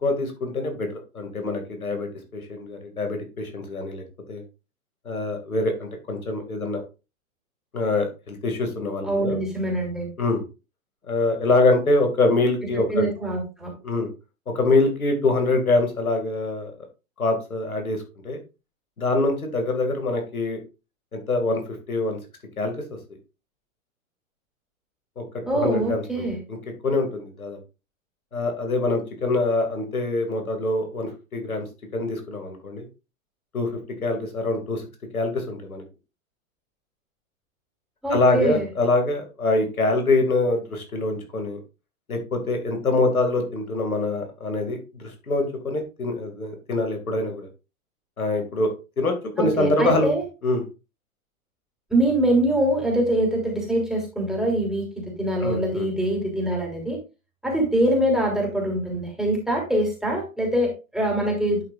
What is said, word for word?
ఎక్కువ తీసుకుంటేనే బెటర్. అంటే మనకి డయాబెటిస్ పేషెంట్ గాని, డయాబెటిక్ పేషెంట్స్ గాని లేకపోతే ఆహ్, వేరే అంటే కొంచెం ఏదన్నా ఆహ్, హెల్త్ ఇష్యూస్ ఉన్న వాళ్ళు అవును. గూడా నిజమేనండి. హ్మ్. ఆహ్, ఎలాగంటే ఒక మీరు మీల్‌కి ఒక చెప్పింది వాస్తవం. హ్మ్. ఒక మీల్‌కి రెండు వందల గ్రామ్స్ అలాగా కార్బ్స్ యాడ్ చేసుకుంటే, దాని నుంచి దగ్గర దగ్గర మనకి ఎంత నూట యాభై, నూట అరవై క్యాలరీస్ ఒస్తాయి. ఒక ఓహ్! రెండు వందల గ్రామ్స్ ఓకే. నుండి. ఇంకెక్కువనే ఉంటుంది దాదాపు. ఆహ్, అదే మనం చికెన్ అంతే మోతాదులో నూట యాభై గ్రామ్స్ చికెన్ తీసుకున్నామనుకోండి, రెండు వందల యాభై క్యాలరీస్ అరౌండ్ రెండు వందల అరవై క్యాలరీస్ ఉంటాయి మనకి. ఓకే. అలాగా, అలాగా ఆహ్, ఈ క్యాలరీను దృష్టిలో ఉంచుకొని, లేకపోతే ఎంత మోతాదులో తింటున్నాం మన అనేది దృష్టిలో ఉంచుకొని తిన్ అదే తినాలి ఎప్పుడైనా గూడా. ఆ! ఇప్పుడు తినొచ్చు కొన్ని ఓకే. సందర్భాలు అయితే హ్మ్. మీ మెన్యూ ఏదైతే ఏదైతే డిసైడ్ చేసుకుంటారో ఈ వీక్ ఇది తినాలో, హ్మ్. లేదా ఈ హ్మ్. డే ఇది తినాలనేది, అది దేని మీద ఆధారపడి ఉంటుంది? హెల్తా? టేస్టా? లేతే ఆహ్, మనకి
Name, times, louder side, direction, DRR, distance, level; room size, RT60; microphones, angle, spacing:
voice 1, 0.0-4.4 5.0-6.8 7.7-9.4 10.2-10.4 11.1-13.1 13.8-14.1 14.5-16.7 17.2-18.4 19.0-20.6 21.1-22.2 22.6-22.8 25.2-25.3 25.5-26.6 26.8-27.6 28.3-31.6 31.9-32.9 33.5-33.7 34.0-34.8 35.1-35.8 38.1-41.6 42.1-47.5 48.2-50.1 50.4-50.6 55.4-55.9, left 2 dB, 90° left, 4 dB, 2.4 m, -24 dB
voice 2, 9.0-10.1 12.9-13.7 25.4-26.4 38.0-38.7 49.4-50.2 51.9-57.0 57.4-61.6, right 1 dB, ahead, -1 dB, 3.1 m, -24 dB
11.0 x 5.6 x 2.5 m, 0.29 s
hypercardioid pair, 120°, 42 cm